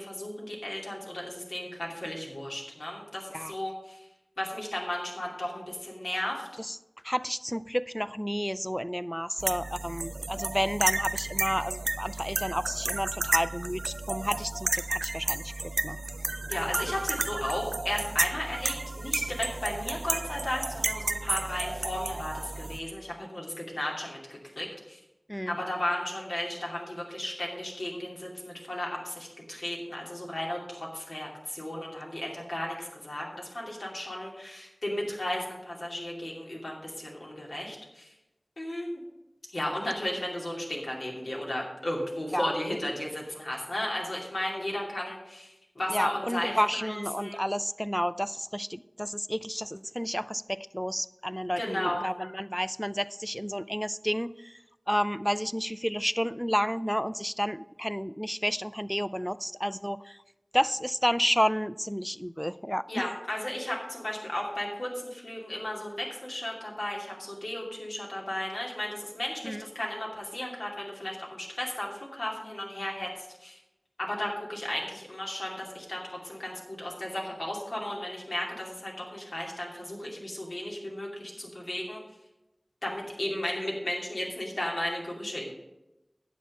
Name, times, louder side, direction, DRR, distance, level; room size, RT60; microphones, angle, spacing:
voice 1, 0.0-4.1 4.4-6.5 16.5-25.0 25.5-38.1 38.6-39.0 39.5-46.6 46.9-47.4 51.6-52.0 62.9-73.6 74.0-82.0 82.8-85.5, left 1 dB, 80° left, -2 dB, 2.6 m, -34 dB
voice 2, 7.0-15.4 15.8-16.0 25.3-25.6 42.3-42.5 45.9-54.5 54.9-60.2 60.5-63.0 69.4-69.6, equal, ahead, 16 dB, 0.4 m, -31 dB
sound 1, 9.4-22.8, right 2 dB, 80° right, 0.5 m, -32 dB
9.5 x 7.1 x 5.5 m, 0.96 s
wide cardioid pair, 40°, 0 cm